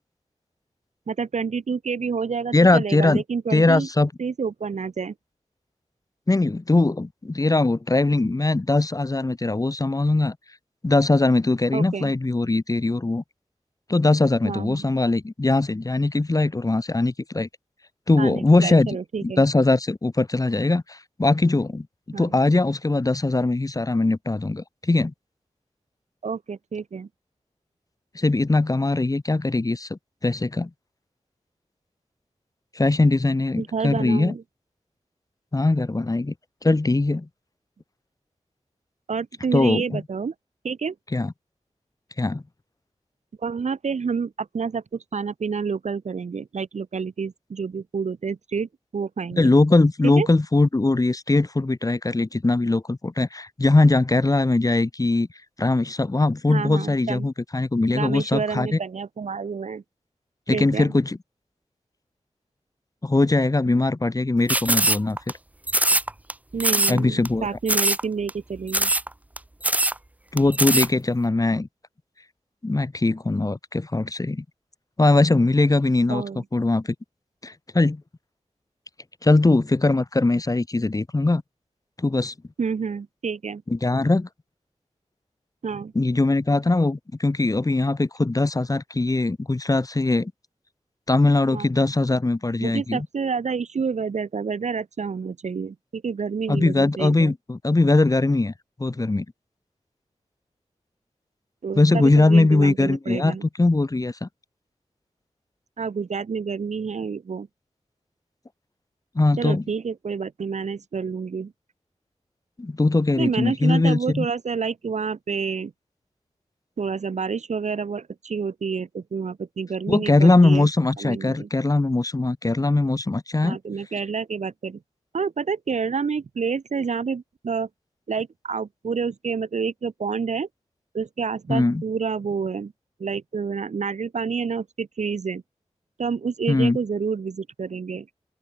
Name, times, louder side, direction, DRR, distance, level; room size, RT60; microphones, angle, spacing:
voice 1, 1.1-3.9 4.2-5.1 11.7-12.1 14.4-14.9 18.2-19.4 22.1-22.3 26.2-27.1 33.6-34.4 39.1-40.3 40.6-40.9 43.4-49.5 50.0-50.3 56.5-57.3 57.9-59.8 60.5-60.9 66.5-68.9 76.1-76.4 82.6-83.6 85.6-85.9 91.5-91.7 92.6-97.3 101.6-103.5 105.8-107.5 109.4-111.5 113.2-115.7 116.8-120.7 121.0-121.5 123.4-124.8 125.1-127.7 128.1-130.5 130.9-132.7 133.0-135.4 136.0-138.1, right 5 dB, 70° right, 0.7 m, -28 dB
voice 2, 2.5-3.2 3.5-4.1 6.3-10.4 10.8-13.2 13.9-17.5 18.1-19.0 19.2-25.1 28.1-30.7 32.7-34.3 35.5-36.3 36.6-37.3 39.5-40.0 41.1-41.3 42.2-42.4 49.4-55.3 55.6-58.8 60.5-61.2 63.0-65.2 66.7-67.5 70.3-71.7 72.6-74.4 75.0-76.2 76.5-76.9 77.4-78.0 79.2-81.4 82.0-82.3 83.7-84.3 85.9-90.3 91.1-93.1 96.5-98.5 98.8-99.3 101.8-104.3 109.1-109.6 112.6-114.3 119.9-123.6 131.5-131.8 136.5-136.8, left 2 dB, 30° left, 0.8 m, -21 dB
sound 1, 64.5-65.3 65.7-66.3 66.6-67.0 67.2-67.3 67.7-68.0 68.3-68.4 68.7-69.1 69.4-69.5 69.6-70.0 70.4-70.9, right 1 dB, 10° right, 0.4 m, -21 dB
open air
wide cardioid pair, 55°, 12 cm